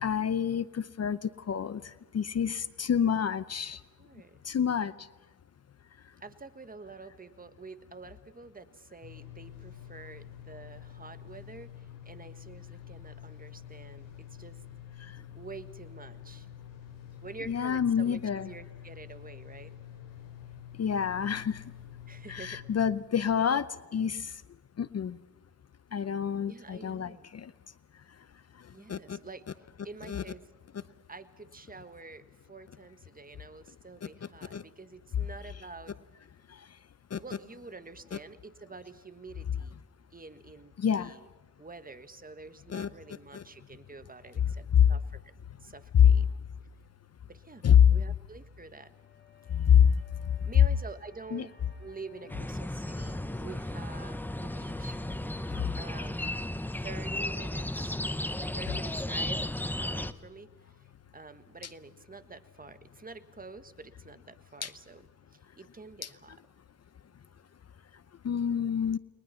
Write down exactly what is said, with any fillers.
I prefer the cold. This is too much. Right. Too much. I've talked with a lot of people with a lot of people that say they prefer the hot weather, and I seriously cannot understand. It's just way too much. When you're cold, Yeah, it's me so much neither. easier to get it away, right? Yeah. But the hot is. Mm-mm. I don't. Yeah, I I don't know. like it. Yes, like in my case, I could shower four times a day and I will still be hot because it's not about, well, you would understand, it's about the humidity in in Yeah. the weather. So there's not really much you can do about it except suffer, suffocate. But yeah, we have to live through that. Me myself, I Yeah. don't live in a coastal city. We have a beach around thirty minutes thirty minutes drive away from me. Um, but again, it's not that far. It's not close, but it's not that far, so it can get hot. Mm,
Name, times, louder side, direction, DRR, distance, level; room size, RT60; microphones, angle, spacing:
voice 1, 0.0-3.8 4.4-4.9 17.5-18.5 20.8-21.6 22.3-23.7 23.9-24.3 24.8-25.2 25.9-27.5 28.9-29.2 30.1-30.2 34.5-34.6 37.1-37.2 40.8-41.1 42.7-42.9 43.3-43.4 44.7-44.9 45.9-46.1 47.6-48.0 49.5-49.9 51.3-51.5 55.5-55.7 64.6-64.7 66.0-66.1 68.2-69.0, left 8 dB, 45° left, 16 dB, 0.7 m, -26 dB
voice 2, 4.0-4.6 6.2-14.6 15.3-16.5 17.2-19.7 22.1-22.6 26.5-27.2 28.7-30.5 31.1-35.9 37.2-39.8 40.1-41.3 41.6-45.3 45.6-46.3 47.3-47.6 47.9-48.9 50.4-55.0 55.7-56.3 56.7-58.0 58.4-59.5 59.8-60.5 60.8-60.9 61.1-66.3, right 4 dB, 25° right, 11 dB, 1.5 m, -48 dB
sound 1, 9.0-22.9, left 10 dB, 60° left, 5.0 m, -47 dB
sound 2, 48.4-59.5, left 3 dB, 30° left, 3.7 m, -59 dB
sound 3, 52.3-60.1, left 1 dB, 5° left, 0.8 m, -34 dB
30.0 x 22.0 x 5.8 m, 1.2 s
cardioid pair, 115°, 36 cm